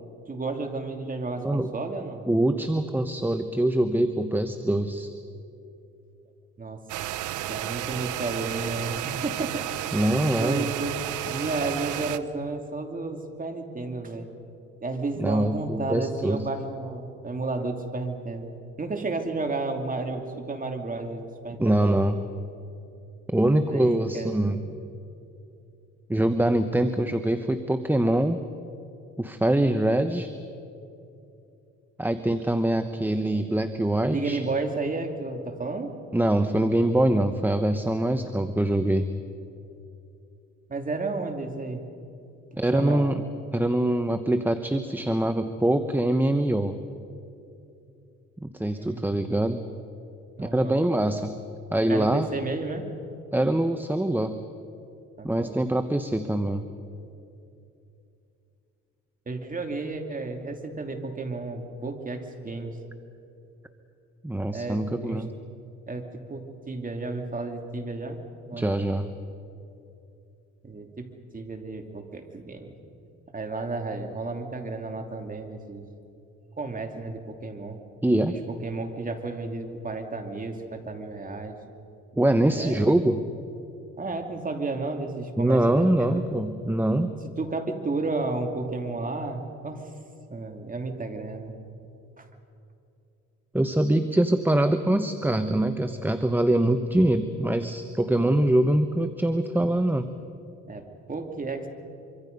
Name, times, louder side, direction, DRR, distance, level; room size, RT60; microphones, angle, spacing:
voice 1, 0.3-2.2 6.6-6.8 7.5-9.9 10.3-11.0 11.2-14.3 14.8-18.5 18.8-22.0 23.7-24.4 34.1-35.9 40.7-41.8 42.6-43.2 48.6-49.1 50.4-50.8 51.9-52.9 55.2-55.6 59.3-62.8 64.5-65.2 65.9-68.7 70.6-71.1 71.3-72.7 73.3-75.8 76.6-77.8 78.3-81.6 82.5-82.9 84.0-86.2 87.2-89.9 90.3-91.5 92.2-92.3 100.7-101.7, right 3 dB, 25° right, 4 dB, 2.7 m, -32 dB
voice 2, 2.3-5.1 9.9-10.7 15.2-16.5 21.6-22.2 23.3-24.6 26.1-28.4 29.2-30.3 32.0-34.4 36.1-39.1 42.6-43.2 43.5-46.8 48.4-49.6 50.4-51.4 51.7-52.3 53.3-54.4 55.2-56.6 64.2-65.3 68.5-69.1 78.0-78.4 82.2-83.2 85.4-87.1 93.5-100.1, right 1 dB, 5° right, 9 dB, 1.0 m, -24 dB
sound 1, 6.9-12.2, right 13 dB, 85° right, 0.8 m, -32 dB
25.0 x 25.0 x 5.4 m, 2.7 s
cardioid pair, 90°, 30 cm